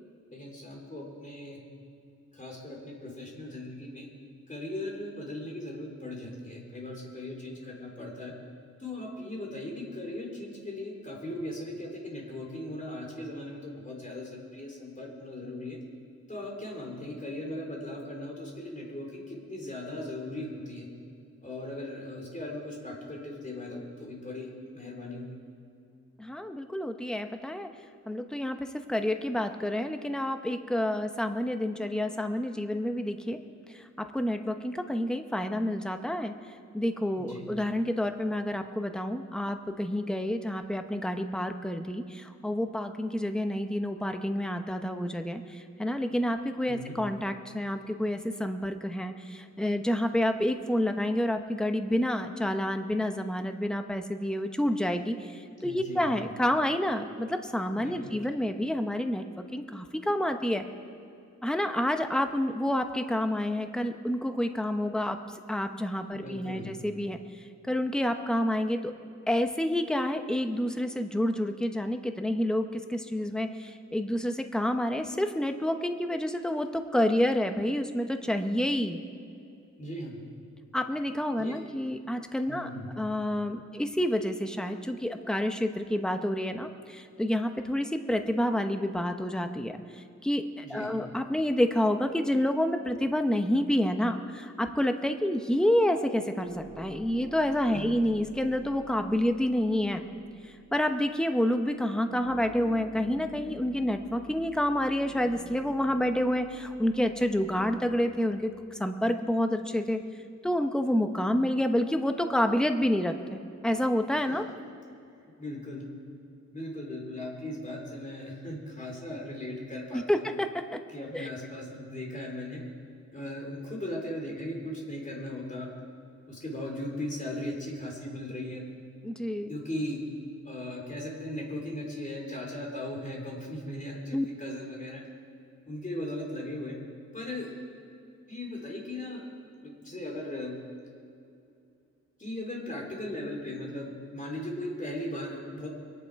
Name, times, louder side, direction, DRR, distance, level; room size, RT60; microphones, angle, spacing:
voice 1, 0.3-1.6 2.3-4.1 4.5-8.3 8.8-15.8 16.3-20.9 21.4-25.3 37.2-37.5 46.7-46.9 55.6-56.1 57.8-58.2 66.1-66.8 79.8-80.2 81.4-81.6 82.5-82.9 90.6-90.9 97.7-97.9 114.1-114.4 115.4-115.9 116.5-120.3 120.9-122.6 123.1-125.7 126.3-128.6 129.5-130.0 130.4-135.0 135.7-136.7 137.1-137.6 138.3-139.3 139.6-140.5 142.2-145.7, left 1 dB, 25° left, -1 dB, 3.4 m, -38 dB
voice 2, 26.2-27.7 28.1-33.4 33.7-36.3 36.7-60.6 61.4-65.2 65.5-67.2 67.7-68.9 69.3-79.0 80.7-82.7 83.0-100.0 100.4-110.0 110.4-114.4 119.9-120.8 121.1-121.3 129.0-129.5 134.1-134.3, left 1 dB, 5° left, 6 dB, 0.8 m, -29 dB
sound 1, 96.3-101.6 101.9-108.2, equal, 20° right, 3.6 m, -49 dB
23.5 x 10.5 x 4.7 m, 2.5 s
wide cardioid pair, 120°, 29 cm